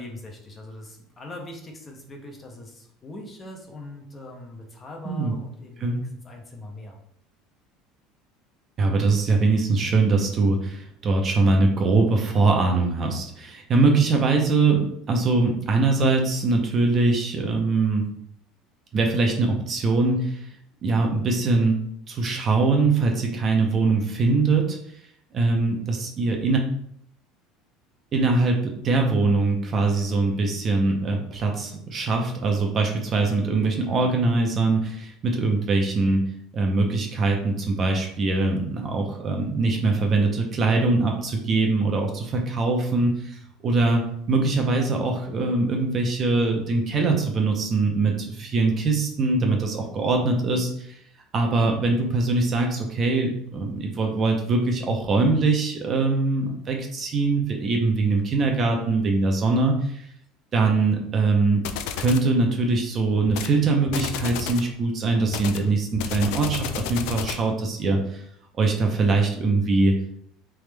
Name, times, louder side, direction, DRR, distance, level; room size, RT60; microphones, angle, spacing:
voice 1, 0.0-7.0, left 1 dB, 15° left, 1 dB, 0.6 m, -41 dB
voice 2, 8.8-18.1 18.9-20.5 20.8-21.8 22.1-24.8 25.3-26.6 28.1-36.2 36.5-51.0 51.3-60.0 60.5-61.6 62.0-68.2 68.6-69.9, right 3 dB, 25° right, 2 dB, 0.6 m, -22 dB
sound 1, 61.6-62.3 63.3-63.6 63.9-64.7 65.3-67.5, left 8 dB, 70° left, 0.4 m, -31 dB
3.8 x 3.5 x 3.3 m, 0.69 s
cardioid pair, 170°, 0 cm